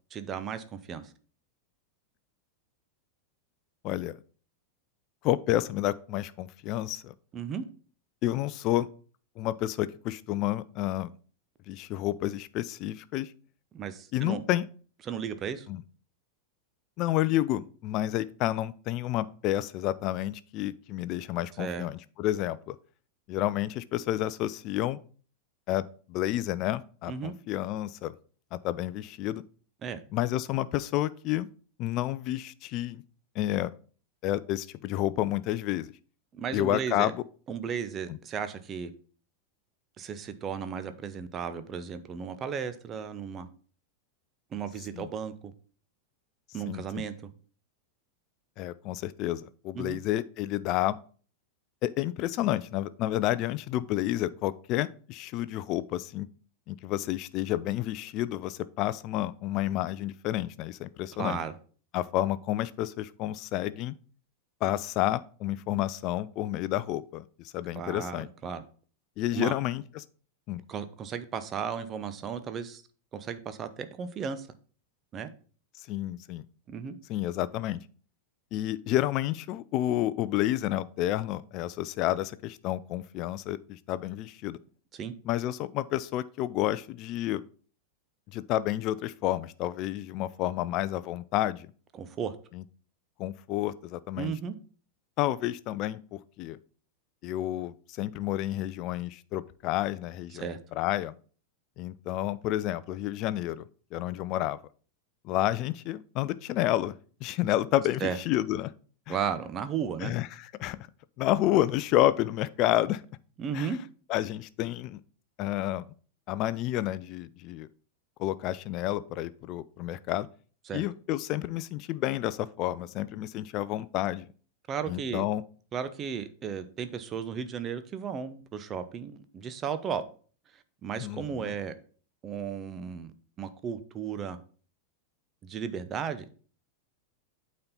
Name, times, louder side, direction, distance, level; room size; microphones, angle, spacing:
voice 1, 0.1-1.0 7.3-7.6 13.7-14.4 15.0-15.7 21.6-21.9 27.1-27.3 29.8-30.0 36.3-37.1 37.5-38.9 40.0-43.5 44.5-45.5 46.5-47.3 49.7-50.0 61.2-61.5 67.7-68.6 69.3-69.5 70.7-72.8 73.1-74.5 75.1-75.3 76.7-77.0 84.9-85.1 91.9-92.3 94.2-94.5 100.3-100.6 108.0-108.2 109.1-110.1 113.4-113.8 120.7-120.8 124.7-125.3 125.7-130.0 130.8-131.7 132.2-133.1 133.4-134.4 135.4-136.3, right 7 dB, 25° right, 0.8 m, -34 dB
voice 2, 3.8-4.1 5.2-7.1 8.2-8.9 9.4-11.1 11.7-13.3 14.1-14.7 15.7-15.8 17.0-22.8 23.3-25.0 25.7-25.8 26.1-28.1 28.5-29.4 30.1-31.5 31.8-33.0 33.4-33.7 34.2-35.9 36.5-37.2 44.9-45.1 46.7-47.0 48.6-51.0 51.8-56.3 56.7-61.4 61.9-63.9 64.6-67.2 67.5-68.3 69.2-70.0 70.5-70.6 75.9-76.5 77.1-77.8 78.5-84.6 85.3-87.4 88.3-91.7 92.5-92.6 93.2-94.3 95.2-96.6 97.2-100.5 100.8-101.1 101.8-103.6 103.9-104.6 105.2-107.0 107.2-108.7 109.1-109.2 110.0-110.8 111.2-113.0 113.5-113.7 114.1-115.0 115.4-115.9 116.3-117.7 118.2-120.3 120.7-124.2 124.9-125.4 131.0-131.5, left 14 dB, 40° left, 0.4 m, -30 dB
8.6 x 4.3 x 3.9 m
figure-of-eight pair, 90°, 0 cm